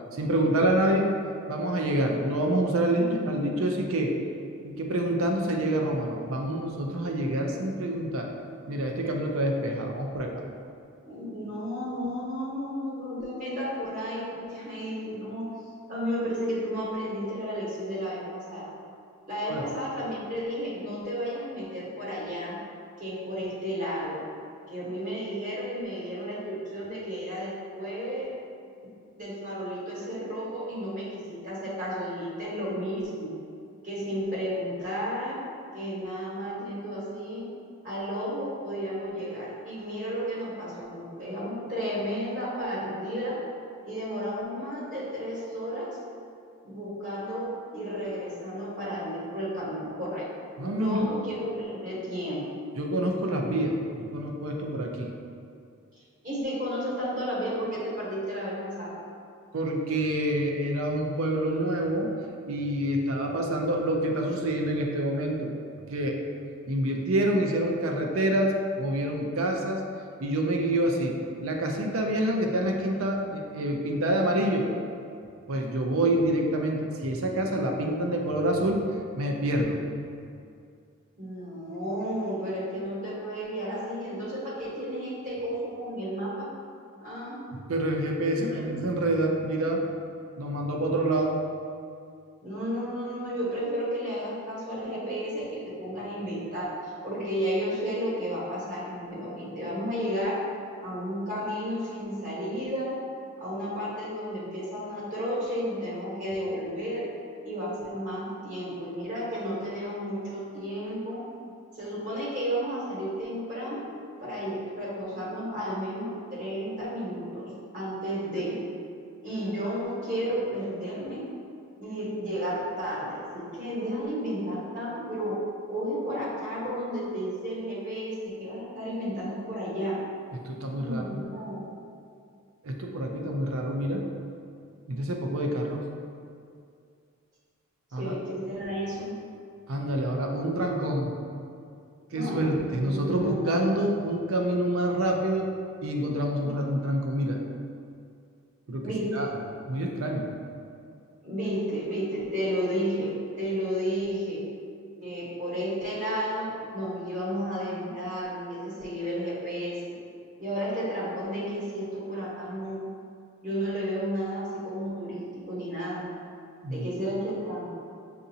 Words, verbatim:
sin preguntarle a nadie, vamos a llegar. No vamos a usar el dicho, al dicho decir que, que preguntando se llega a Roma. No. Vamos nosotros a llegar sin preguntar. Mira, este camino está despejado, vamos por acá. No, no, no, no te metas por ahí, Jair, no. A mí me parece que tú no aprendiste la lección de la vez pasada. La vez ¿Cuál? pasada también te dije, no te vayas a meter por allá, que es por este lado. Que a mí me dijeron y me dieron la instrucción de que era después del farolito ese rojo y no me quisiste hacer caso, dijiste lo mismo, que sin preguntar, que nada más yendo así al ojo podíamos llegar. Y mira lo que nos pasó, nos pegamos tremenda perdida y demoramos más de tres horas buscando y regresando para ir por el camino correcto. No, no, no quiero perder tiempo. Yo conozco las vías, yo conozco esto por aquí. Y si conoces tanto las vías, ¿por qué te perdiste la vez pasada? Porque era un pueblo nuevo y estaba pasando lo que está sucediendo en este momento, que invirtieron, hicieron carreteras, movieron casas y yo me guío así. La casita vieja que está en la quinta eh, pintada de amarillo, pues yo voy directamente. Si esa casa la pintan de color azul, me pierdo. No, pero es que no te puedes guiar así. Entonces, ¿para qué tienes este cojo con el mapa? ¿Ah? Pero el G P S se enreda, mira, nos mandó para otro lado. No, no, no, no, yo prefiero que le hagas caso al G P S que te pongas a inventar, porque ya yo sé lo que va a pasar en este momento. Vamos a llegar a un camino sin salida, a una parte en donde empieza una trocha y nos tenemos que devolver y va a ser más tiempo. Y mira que no tenemos mucho tiempo. Se supone que íbamos a salir temprano para ir, reposarnos al menos treinta minutos antes de. Y yo no quiero perderme y llegar tarde. Así que deja de inventar tanto, pero coge por acá por donde te dice el G P S que vas a estar inventando por allá. Esto está muy raro. No. Esto por aquí está muy raro, mira. Mira ese poco de carros. Sí, ¿qué será eso? Ándale, ahora un trancón. Qué suerte. Nosotros buscando un camino más rápido y encontramos un trancón, mira. Creo que será muy extraño. Viste, viste, te lo dije, te lo dije. Que por este lado nos íbamos a demorar, hubiese seguido el G P S. Y ahora este trancón de que si esto por acá no, yo no le veo nada así como turístico ni nada. ¿De qué será que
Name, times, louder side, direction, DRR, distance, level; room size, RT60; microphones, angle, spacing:
voice 1, 0.1-1.1 1.5-4.2 4.6-8.3 8.7-10.4 19.5-19.7 50.6-51.2 52.8-55.1 59.5-62.1 62.5-65.5 65.9-66.2 66.7-69.8 70.2-74.7 75.5-78.9 79.2-79.8 87.5-89.8 90.4-91.4 130.5-131.2 132.6-134.0 134.9-135.9 137.9-138.1 139.7-141.2 142.1-145.5 145.8-147.4 148.7-148.8 149.1-149.4 149.7-150.3 166.6-166.8, right 1 dB, 70° right, 1 dB, 0.5 m, -27 dB
voice 2, 2.9-3.7 11.0-15.5 15.9-18.7 19.3-22.6 23.0-24.2 24.7-28.3 29.2-33.3 33.8-35.4 35.7-37.5 37.8-43.4 43.8-46.0 46.6-50.3 50.6-52.5 56.2-59.0 81.2-86.5 87.0-87.4 88.3-88.7 92.4-96.7 97.0-100.4 100.8-103.0 103.4-107.1 107.4-111.2 111.7-113.9 114.2-118.6 119.2-121.2 121.8-125.4 125.7-130.0 130.7-131.7 138.0-139.2 142.1-143.7 146.4-146.8 148.8-149.3 151.2-154.4 155.0-160.0 160.4-162.9 163.4-166.0 166.7-167.8, equal, 35° right, -7 dB, 1.2 m, -32 dB
6.7 x 2.6 x 2.7 m, 2.4 s
head